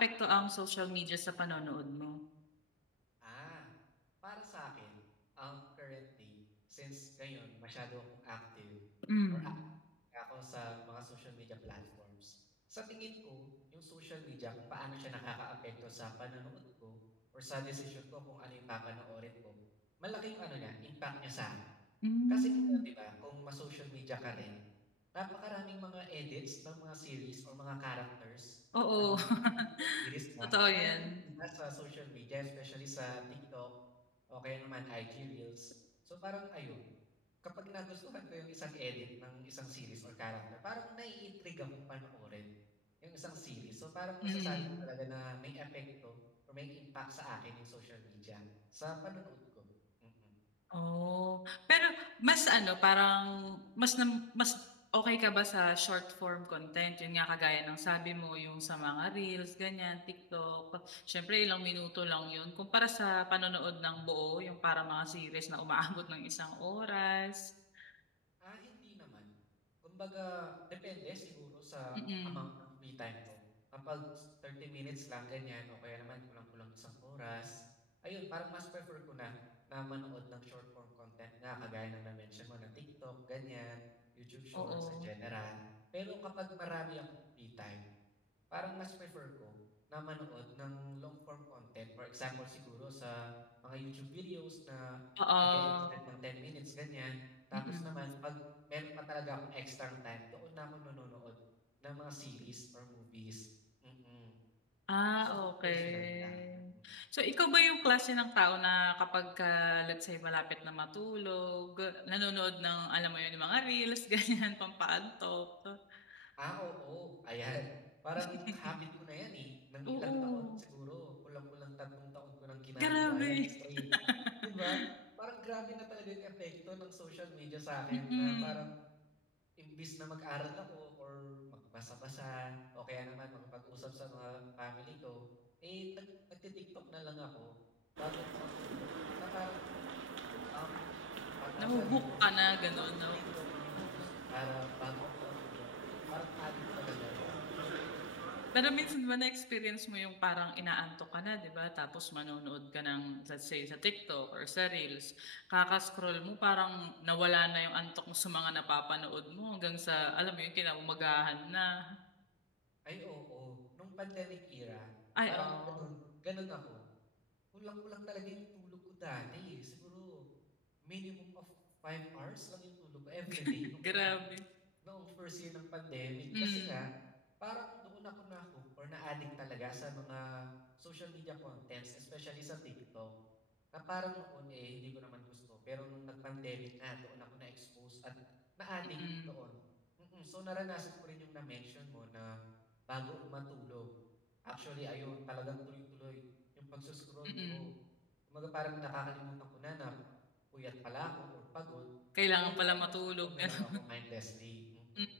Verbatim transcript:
Apekto ang social media sa panonood mo? Ah, para sa'kin, um, currently, since ngayon masyado akong active or active Hmm. ako sa mga social media platforms. Sa tingin ko, yung social media kung paano siya nakakaapekto sa panonood ko or sa desisyon ko kung ano yung papanoorin ko, malaki yung ano niya, impact niya sa'kin. Kasi ikaw Hmm. 'di ba, kung ma-social media ka rin, napakaraming mga edits ng mga series or mga characters Oo. ng mga series ba Totoo na 'yan. nakikita sa social media, especially sa TikTok o kaya naman I G Reels. So, parang ayun, kapag nagustuhan ko yung isang edit ng isang series or character, parang naiintriga akong panoorin yung isang series. So, parang masasabi ko Mm. talaga na may epekto or may impact sa akin yung social media sa panonood ko. Mm. Oh, pero mas ano, parang mas nam mas okey ka ba sa short form content? Yun nga kagaya ng sabi mo yung sa mga reels ganyan, TikTok. Siyempre ilang minuto lang yun kumpara sa panonood ng buo, yung parang mga series na umaabot ng isang oras. Ah, hindi naman. Kumbaga depende siguro sa amount ng Mm. free time ko. Kapag s thirty minutes lang ganyan o kaya naman kulang-kulang isang oras, ayun parang mas prefer ko na, na manood ng short form content nga kagaya ng na-mention mo na TikTok ganyan, YouTube Shorts, et Oo. cetera. Pero kapag marami akong free time, parang mas prefer ko na manood ng long form content. For example siguro sa mga YouTube videos na nag-e-extend ng Oo. ten minutes ganyan. Tapos naman 'pag Mm. meron pa talaga akong extrang time, doon na ako manonood ng mga series or movies. Mm. So, Ah, situational lang, okey. mm. So, ikaw ba yung klase ng tao na kapagka let's say malapit na matulog, nanonood ng alam mo yun, yung mga reels ganyan, pampaantok? Ah, oo. Ayan, parang habit ko na 'yan, eh, ng ilang taon Oo. siguro kulang-kulang tatlong taon ko ng ginagawa Grabe. 'yan straight. 'Di ba? Parang grabe na talaga yung epekto ng social media sa'kin na parang Mm. imbis na mag-aral ako or magbasa-basa o kaya naman makipag-usap sa mga family ko, eh, nag nagti-TikTok na lang ako bago ako matulog na parang, um, Naho-hook papasarili ko ka na na gano'n 'no? panoorin ko ang mga videos para bago ako matulog. Parang habit talaga siya. Pero minsan ba na-experience mo yung parang inaantok ka na 'di ba, tapos manonood ka ng let's say sa TikTok or sa reels, kaka-scroll mo parang nawala na yung antok mo sa mga napapanood mo hanggang sa alam mo yun, kinaumagahan na? Ay, oo. Nung pandemic era, Ay, parang gano'n, oh. gano'n ako. Kulang-kulang talaga yung tulog ko dati, eh. Siguro minimum of five hours lang yung tulog ko everyday noong ano, Grabe. noong first year ng pandemic. Kasi nga Hmm. parang doon ako na-hook or na-addict talaga sa mga social media contents, especially sa TikTok, na parang noon, eh, hindi ko naman gusto. Pero nung nag-pandemic nga, doon ako na-expose at na-addict Mm. doon. Mm, so naranasan ko rin yung na-mention mo na bago ako matulog. Actually ayun, talagang tuloy-tuloy yung pagso-scroll ko. Mm. Kumbaga parang nakakalimutan ko na na puyat pala ako or pagod, Kailangan tuloy-tuloy pala lang matulog, scroll na lang ako gano'n. mindlessly, mm. Hmm.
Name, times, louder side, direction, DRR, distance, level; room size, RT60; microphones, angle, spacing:
voice 1, 0.0-2.2 9.1-9.5 22.0-22.8 28.7-30.1 30.5-31.2 44.2-44.9 50.7-54.5 54.9-60.0 60.3-67.5 67.8-67.9 72.0-72.5 84.5-85.1 95.2-96.0 97.7-97.9 104.9-116.3 119.9-120.6 122.8-123.5 124.6-124.9 128.1-128.5 141.6-143.2 143.7-144.1 148.5-162.0 165.2-165.8 173.3-173.4 173.8-174.4 176.3-176.8 189.0-189.3 197.2-197.7 202.1-203.8 205.0-205.1, left 4 dB, 70° left, 6 dB, 1.3 m, -35 dB
voice 2, 3.2-3.7 4.2-5.0 5.4-6.3 6.7-8.8 9.3-9.5 10.1-12.3 12.7-17.0 17.3-19.5 20.0-21.5 22.3-24.6 25.1-28.6 29.0-29.6 30.0-33.2 33.5-33.7 34.3-35.7 36.1-36.8 37.6-42.5 43.0-46.2 46.5-48.4 48.7-49.6 50.0-50.3 68.4-69.3 69.8-73.4 73.9-77.6 78.0-79.3 79.7-82.7 83.0-83.8 84.1-85.6 85.9-87.8 88.5-89.6 89.9-93.3 93.6-95.0 95.5-97.2 97.5-98.4 98.7-101.4 101.8-103.5 103.8-104.4 105.2-106.8 116.4-117.6 118.0-123.8 124.4-124.8 125.2-128.8 129.6-135.2 135.6-136.0 136.8-137.6 138.0-139.9 140.5-140.9 141.4-142.2 142.8-145.7 146.1-147.4 147.9-148.3 162.8-164.9 165.3-166.0 166.2-166.8 167.5-170.3 170.8-171.5 171.8-174.1 174.8-176.9 177.4-180.5 180.8-183.1 183.9-188.1 188.6-189.0 189.3-189.6 190.0-192.4 192.9-193.9 194.4-196.2 196.5-197.7 198.3-199.9 200.5-201.9 202.4-202.9 203.2-205.1, left 1 dB, 5° right, 1 dB, 5.7 m, -49 dB
sound 1, 138.0-149.0, right 4 dB, 85° right, 0.8 m, -44 dB
22.0 x 17.0 x 8.8 m, 0.96 s
head